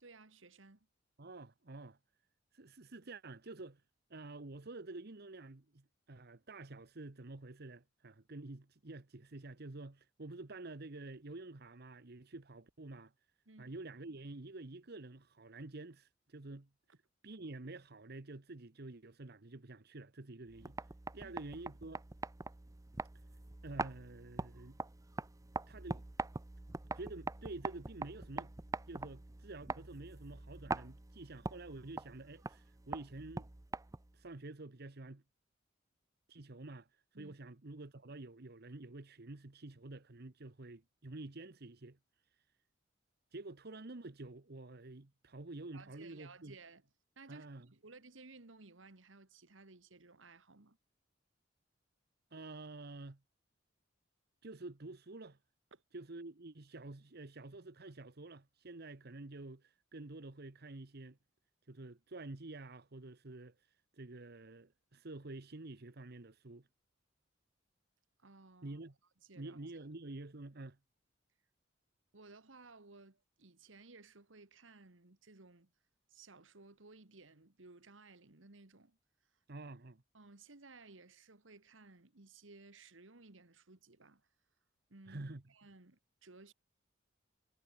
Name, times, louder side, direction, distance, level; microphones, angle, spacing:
voice 1, 0.0-0.9 13.5-13.8 16.9-17.0 21.2-21.3 37.1-37.4 45.7-46.9 47.2-50.8 55.7-55.8 68.2-68.8 69.2-69.9 72.1-75.7 76.1-79.0 80.1-84.3 84.9-85.2 85.5-86.5, right 3 dB, 80° right, 1.9 m, -58 dB
voice 2, 1.2-2.0 2.5-3.8 4.1-13.1 13.6-16.7 17.2-20.8 21.1-22.0 23.6-24.8 25.7-26.0 26.9-28.5 28.9-33.5 34.1-35.2 36.3-36.9 37.2-42.0 43.3-46.6 47.3-47.7 52.3-53.2 54.4-55.4 55.9-61.2 61.7-63.5 63.9-66.7 68.6-68.9 69.3-70.8 79.5-80.0 85.1-85.4, right 2 dB, 55° right, 1.2 m, -49 dB
sound 1, 20.5-34.2, right 3 dB, 15° right, 0.5 m, -44 dB
head